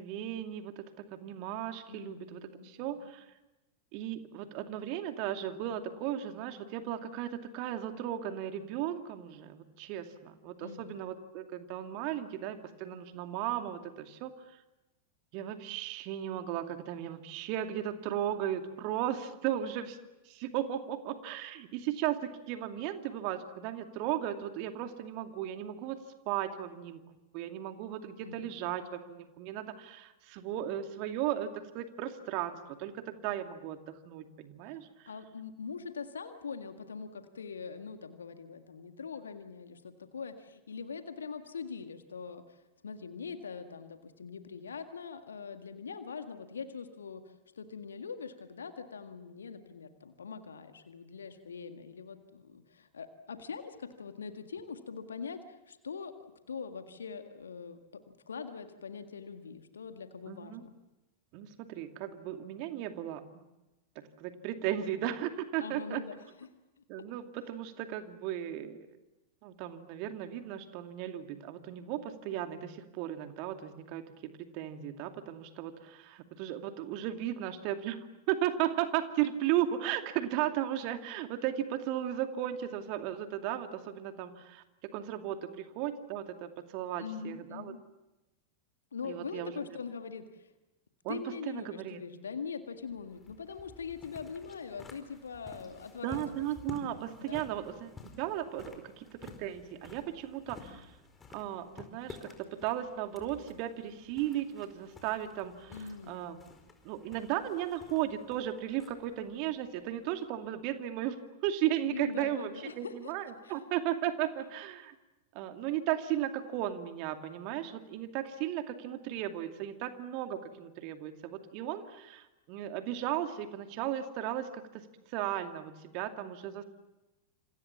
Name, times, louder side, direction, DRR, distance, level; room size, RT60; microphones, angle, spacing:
voice 1, 0.0-3.2 3.9-14.6 15.3-20.0 20.3-26.0 26.3-27.0 27.3-34.9 60.3-60.6 61.3-63.2 64.0-66.0 66.9-68.9 69.4-78.0 78.3-87.7 89.0-89.5 91.0-92.0 96.0-100.9 101.3-106.4 106.8-114.9 115.3-126.6, right 11 dB, 45° right, 7 dB, 2.4 m, -36 dB
voice 2, 1.9-3.1 10.6-11.0 28.2-28.9 35.1-58.0 58.3-60.7 65.6-66.5 66.8-66.9 87.0-87.8 88.9-90.5 91.1-96.5 97.2-97.4 105.7-106.2 111.8-113.1 113.4-113.6, left 5 dB, 70° left, 8 dB, 1.8 m, -43 dB
sound 1, 92.8-110.5, left 4 dB, 15° left, 4.7 m, -53 dB
28.0 x 27.0 x 7.3 m, 1.0 s
figure-of-eight pair, 90°, 0 cm